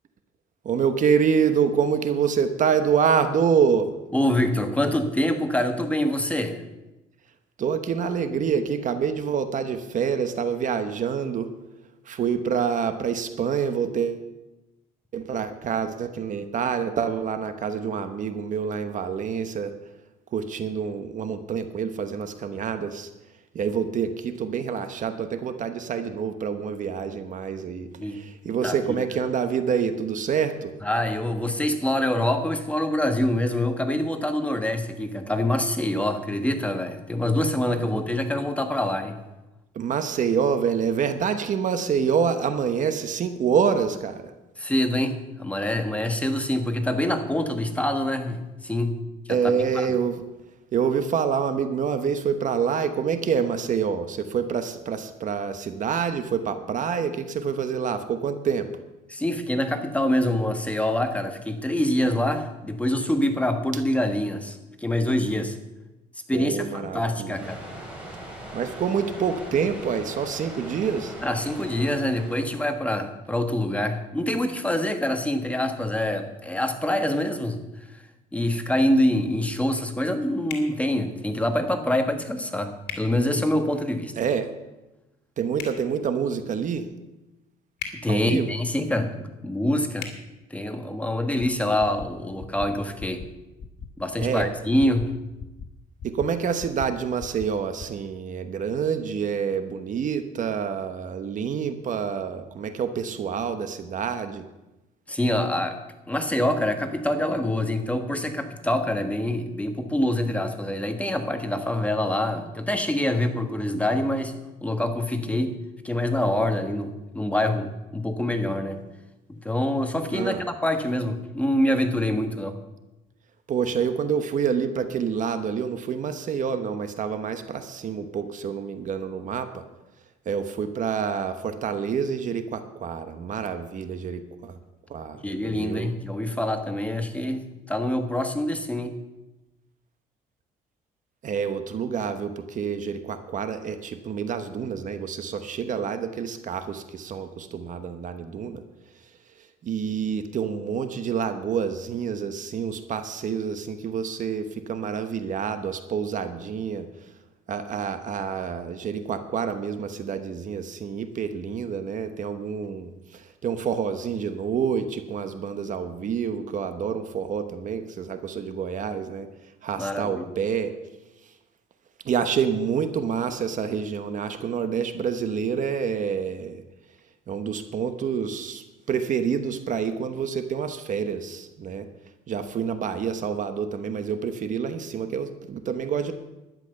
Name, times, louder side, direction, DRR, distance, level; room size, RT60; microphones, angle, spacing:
voice 1, 0.6-3.9 7.6-11.5 12.0-14.3 15.1-19.7 20.3-23.1 23.5-30.7 37.8-38.0 39.7-44.3 49.3-50.2 50.7-58.7 66.3-67.4 68.5-71.1 84.2-84.5 85.4-86.9 88.1-88.5 94.2-94.5 96.0-104.5 120.1-120.4 123.5-129.6 130.3-134.6 134.9-135.9 141.2-148.6 149.6-156.9 157.5-169.3 169.6-170.7 172.0-176.6 177.3-181.9 182.3-186.1, right 7 dB, 50° right, 9 dB, 1.1 m, -27 dB
voice 2, 4.1-6.6 28.0-28.2 28.6-28.8 30.8-39.2 44.6-48.9 49.3-49.4 49.7-49.9 59.1-65.6 66.3-67.6 71.2-77.6 78.3-84.1 88.0-90.1 90.5-93.2 94.0-95.1 105.1-105.8 106.1-114.3 114.6-115.5 115.8-118.8 119.3-120.4 120.6-122.5 135.2-138.9 169.8-170.3, left 1 dB, 10° left, 6 dB, 1.5 m, -25 dB
sound 1, 67.4-72.7, right 1 dB, 5° right, 5.1 m, -40 dB
sound 2, 80.5-80.7 82.8-83.0 85.5-85.8 87.8-88.0 90.0-90.2, left 8 dB, 75° left, 2.4 m, -35 dB
sound 3, 91.8-92.1 92.4-92.7 93.0-93.3 93.6-93.9 94.2-94.5 94.8-95.1 95.4-95.7 96.0-96.3 96.6-96.9 97.2-97.5 97.8-97.9, left 7 dB, 40° left, 0.8 m, -38 dB
12.0 x 10.5 x 6.6 m, 1.0 s
cardioid pair, 110°, 17 cm